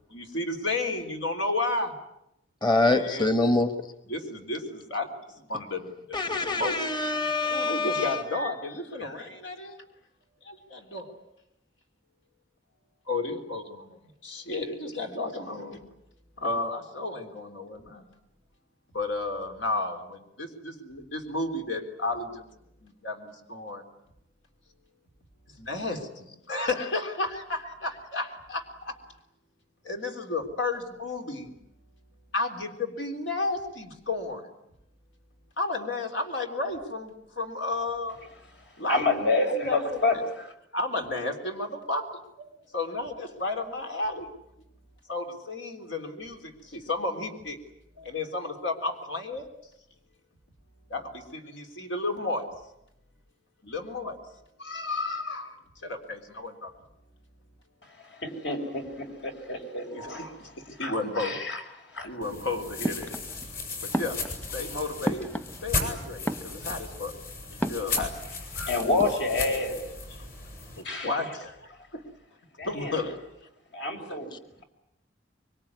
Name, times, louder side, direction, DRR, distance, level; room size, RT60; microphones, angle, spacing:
voice 1, 0.1-1.9 2.9-3.3 4.1-5.1 5.5-5.9 6.6-6.8 7.4-9.8 10.4-11.1 13.1-13.9 14.2-15.8 16.4-18.1 18.9-22.4 22.8-23.8 25.6-28.9 29.8-31.5 32.3-34.5 35.6-38.2 38.8-39.1 39.4-40.0 40.7-44.3 45.1-47.6 48.0-49.5 50.9-52.5 53.6-54.2 54.6-56.7 59.9-61.4 62.0-63.1 63.8-64.2 64.5-65.3 65.6-67.1 67.7-68.1 70.8-71.6 71.9-72.0 72.6-73.2, left 2 dB, 90° left, 5 dB, 3.5 m, -32 dB
voice 2, 2.6-3.9 6.1-8.2, left 2 dB, 25° left, 9 dB, 1.3 m, -25 dB
voice 3, 38.9-40.2 58.1-60.3 60.8-61.6 61.9-62.1 68.6-69.9 70.8-71.2 72.6-72.9 73.7-74.3, left 2 dB, 70° left, 4 dB, 5.4 m, -28 dB
sound 1, 62.2-70.8, left 3 dB, 55° left, 7.7 m, -36 dB
sound 2, 62.8-63.6 63.9-65.8 66.1-67.0 67.6-68.2 68.5-68.6 68.8-69.6, right 1 dB, 10° left, 1.0 m, -34 dB
24.5 x 24.5 x 9.7 m, 0.81 s
head